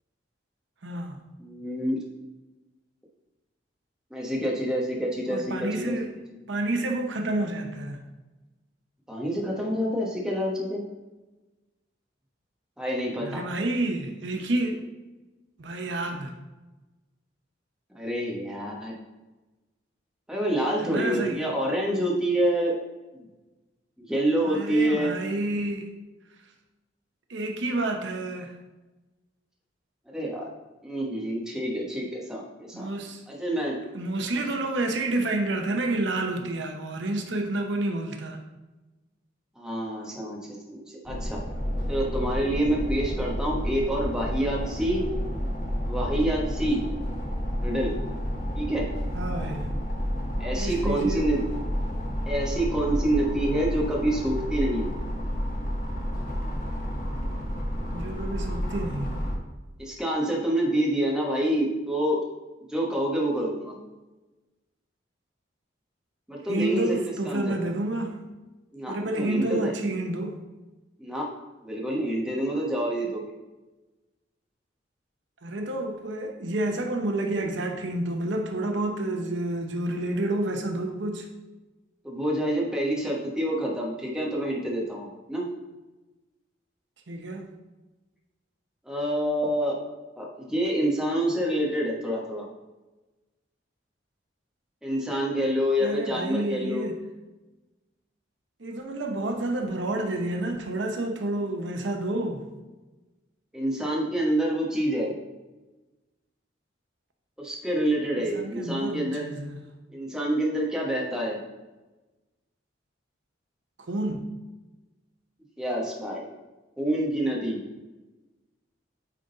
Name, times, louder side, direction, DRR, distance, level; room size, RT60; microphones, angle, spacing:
voice 1, 0.8-1.2 5.3-6.1 6.5-8.0 13.2-14.9 15.6-16.3 20.7-21.4 24.4-25.9 27.3-28.6 32.7-33.2 33.9-38.4 49.1-49.7 50.6-51.2 57.9-59.1 66.5-68.2 68.9-70.4 75.4-81.3 87.1-87.5 95.8-97.0 98.6-102.4 108.2-109.6 113.8-114.4, right 2 dB, 70° right, 3 dB, 0.8 m, -29 dB
voice 2, 1.4-2.0 4.1-6.0 9.1-10.8 12.8-13.4 17.9-18.9 20.3-22.7 23.1-23.3 24.1-25.1 30.1-30.5 30.8-32.9 33.3-33.8 39.6-41.4 41.9-45.1 45.8-46.8 47.6-48.0 48.5-48.8 50.4-51.4 52.3-54.9 59.8-62.2 62.7-63.8 66.3-67.0 67.2-67.6 68.7-69.7 71.0-71.3 71.6-73.2 82.0-85.5 88.8-89.8 90.2-92.4 94.8-96.8 103.5-105.1 107.4-109.2 109.9-111.4 115.6-116.3 116.8-117.6, right 1 dB, 5° right, -3 dB, 1.2 m, -27 dB
sound 1, 41.1-59.4, equal, 45° left, 1.2 m, -30 dB
9.0 x 3.8 x 3.9 m, 1.1 s
head